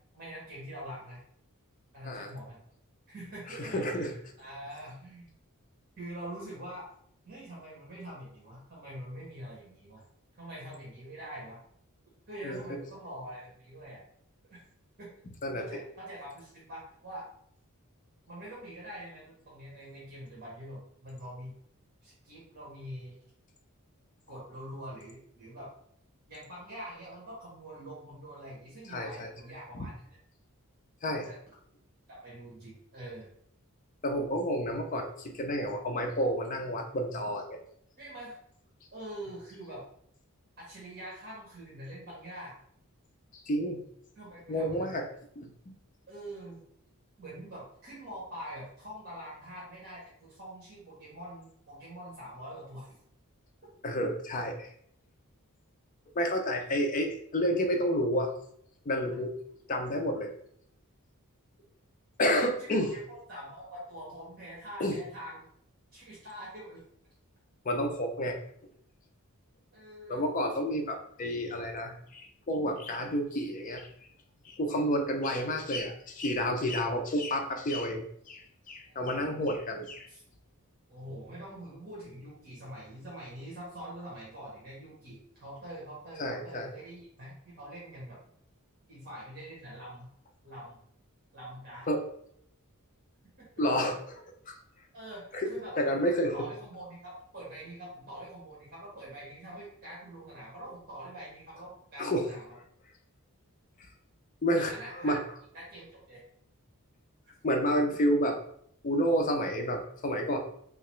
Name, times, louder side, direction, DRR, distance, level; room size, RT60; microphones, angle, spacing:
voice 1, 0.1-1.2 1.9-2.6 3.1-5.3 6.0-6.9 7.2-10.0 10.3-11.6 12.3-14.0 14.5-14.6 15.0-15.1 15.6-17.3 18.3-21.6 22.0-23.2 24.3-25.7 26.3-29.9 31.2-31.4 32.1-33.3 38.0-38.4 38.9-39.8 40.6-42.5 44.1-44.9 46.1-46.6 47.2-53.0 56.7-56.8 62.3-65.4 65.9-66.8 69.7-70.2 78.9-79.2 80.1-80.2 80.9-88.2 88.9-90.1 90.4-90.8 91.3-91.9 93.4-93.5 94.9-95.7 96.3-102.5 104.5-105.2 105.5-106.2, right 1 dB, 45° right, -6 dB, 1.1 m, -44 dB
voice 2, 3.5-4.1 12.4-12.6 15.4-15.8 28.9-29.3 29.8-29.9 31.0-31.3 34.0-37.6 43.4-43.8 44.5-45.0 45.4-45.7 53.8-54.7 56.1-58.3 58.8-59.3 59.7-60.3 62.2-62.9 64.8-65.0 67.6-68.4 70.1-73.9 74.4-80.1 86.2-86.7 91.9-92.0 93.6-94.5 95.3-96.3 102.0-102.3 104.4-105.2 107.4-108.4 108.8-110.4, equal, 35° left, 4 dB, 0.5 m, -30 dB
3.4 x 2.9 x 3.1 m, 0.67 s
head